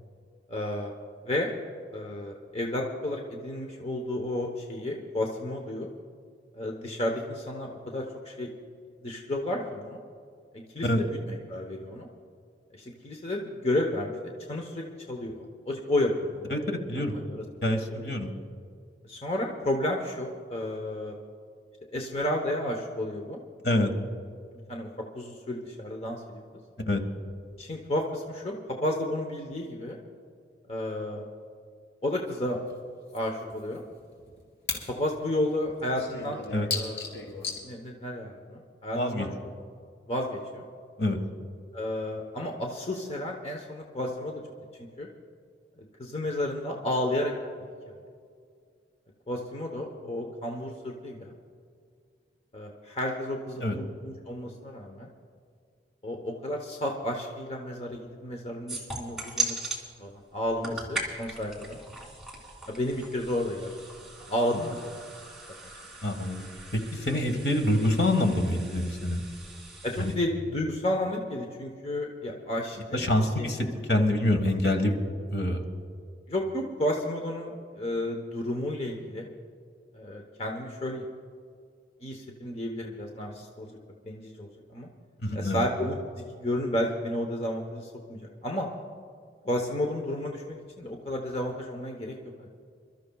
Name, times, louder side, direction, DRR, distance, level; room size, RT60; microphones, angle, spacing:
voice 1, 0.5-0.9 1.2-1.5 1.9-5.9 6.5-8.5 9.0-10.0 10.5-12.1 12.7-14.1 14.5-16.5 17.0-18.0 19.0-21.2 21.9-23.4 24.7-24.9 25.1-26.4 27.6-28.6 28.8-30.0 30.7-31.2 32.0-32.6 33.1-33.8 34.9-36.4 36.7-37.3 37.6-39.5 40.1-40.7 41.7-44.4 44.8-45.1 45.8-47.3 49.3-51.3 52.5-55.1 56.0-59.6 60.0-61.8 62.7-63.7 64.2-64.9 69.8-73.1 73.4-73.8 76.3-79.3 79.9-81.0 82.0-83.7 84.0-84.9 85.3-88.7 89.4-92.5, left 1 dB, 35° left, 1 dB, 0.9 m, -32 dB
voice 2, 16.5-17.1 17.6-18.3 23.6-23.9 26.9-27.0 36.5-36.7 38.9-39.3 41.0-41.2 53.6-53.7 66.0-66.5 66.7-69.2 70.0-70.1 72.9-75.0 75.3-75.7 85.2-85.6, left 1 dB, 65° left, 4 dB, 1.5 m, -26 dB
sound 1, 32.3-32.4 32.7-32.8 33.1-33.2 33.5-34.9 35.1-35.2 35.7-37.6, left 4 dB, 80° left, 2.9 m, -35 dB
Soda pop open and pour, 58.7-59.8 60.4-70.1, right 2 dB, ahead, 2.5 m, -39 dB
28.0 x 13.0 x 2.3 m, 2.2 s
head